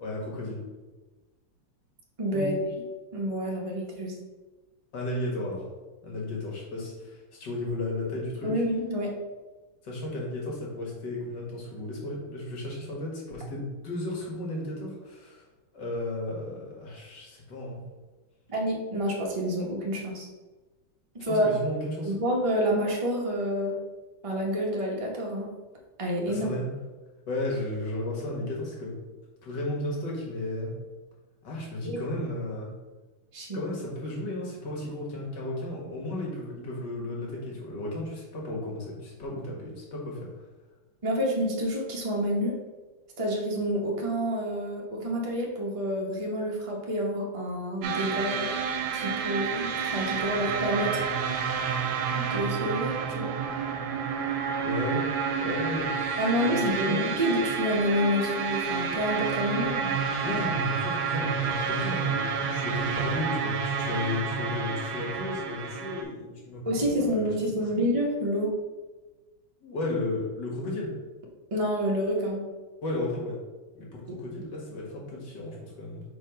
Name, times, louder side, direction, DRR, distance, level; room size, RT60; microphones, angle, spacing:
voice 1, 0.0-0.6 2.3-2.5 4.9-5.7 6.0-8.6 9.8-15.4 15.7-17.8 21.2-22.1 26.2-26.8 27.3-28.9 29.4-30.7 31.4-32.7 33.5-40.2 54.6-55.1 55.4-57.4 60.2-67.2 67.7-67.9 69.6-70.9 72.8-73.4 73.7-76.0, left 2 dB, 55° left, -2 dB, 1.9 m, -34 dB
voice 2, 2.2-2.6 3.1-4.2 8.4-9.1 18.5-20.3 21.1-21.5 22.0-23.8 24.2-25.5 26.0-26.5 31.8-32.0 33.3-33.6 41.0-42.6 43.2-48.5 48.9-51.1 52.1-53.3 56.2-60.0 66.6-68.6 71.5-72.4, equal, 55° right, -2 dB, 0.3 m, -28 dB
sound 1, 47.8-66.0, right 6 dB, 85° right, 1.6 m, -30 dB
5.0 x 3.7 x 5.0 m, 1.2 s
omnidirectional pair, 2.4 m